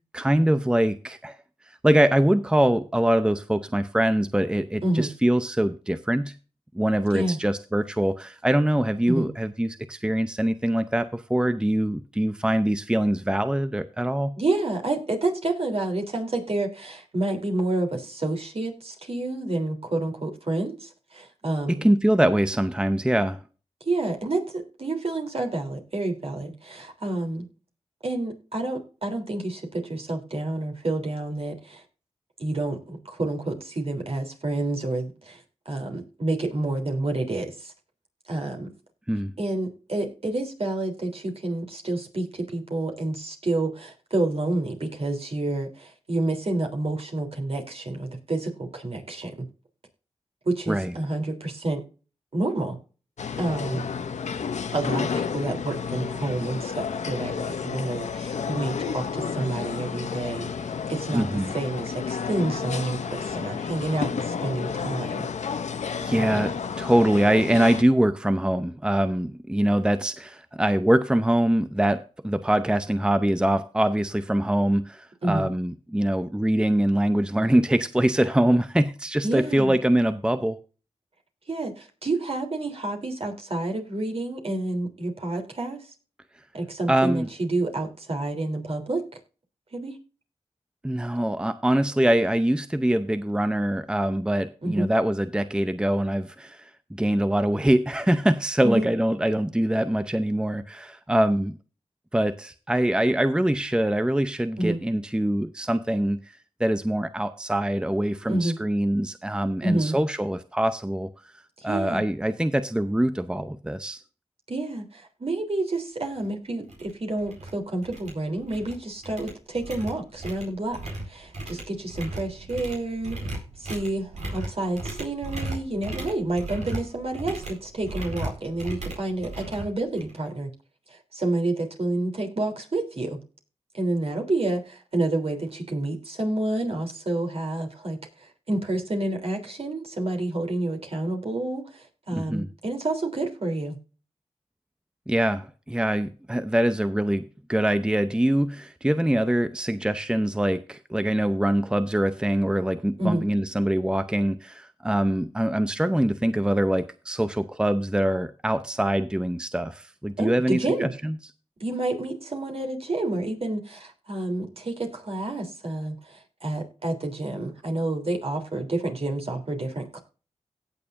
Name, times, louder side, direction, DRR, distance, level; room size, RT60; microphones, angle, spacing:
voice 1, 0.1-1.4 1.8-6.3 6.7-14.3 21.8-23.4 39.1-39.3 50.7-50.9 61.1-61.5 66.0-80.6 86.9-87.3 90.8-101.6 102.1-106.2 106.6-111.1 111.6-114.0 142.1-142.5 145.1-161.1, right 1 dB, 10° right, 10 dB, 0.7 m, -23 dB
voice 2, 14.4-21.9 23.9-27.5 28.0-31.8 32.4-35.4 35.7-37.7 38.3-38.7 39.4-49.5 50.5-51.8 52.3-52.8 53.4-53.8 54.7-61.2 61.5-65.3 66.2-66.4 75.2-75.5 79.2-79.7 81.5-85.8 86.5-89.0 89.7-89.9 94.6-94.9 98.6-98.9 104.6-104.8 108.3-108.6 109.6-110.0 111.6-112.0 114.5-120.8 121.1-123.3 123.6-130.5 130.9-133.2 133.7-143.8 153.0-153.3 160.2-160.9 161.6-170.0, right 2 dB, 60° right, 3 dB, 3.5 m, -29 dB
sound 1, 53.2-67.8, left 6 dB, 85° left, 0.8 m, -31 dB
scoop insides, 116.2-116.3 116.7-116.9 117.2-117.5 117.8-118.7 119.0-130.3, right 1 dB, 90° right, 4.5 m, -36 dB
17.5 x 6.8 x 2.6 m, 0.35 s
cardioid pair, 50°, 12 cm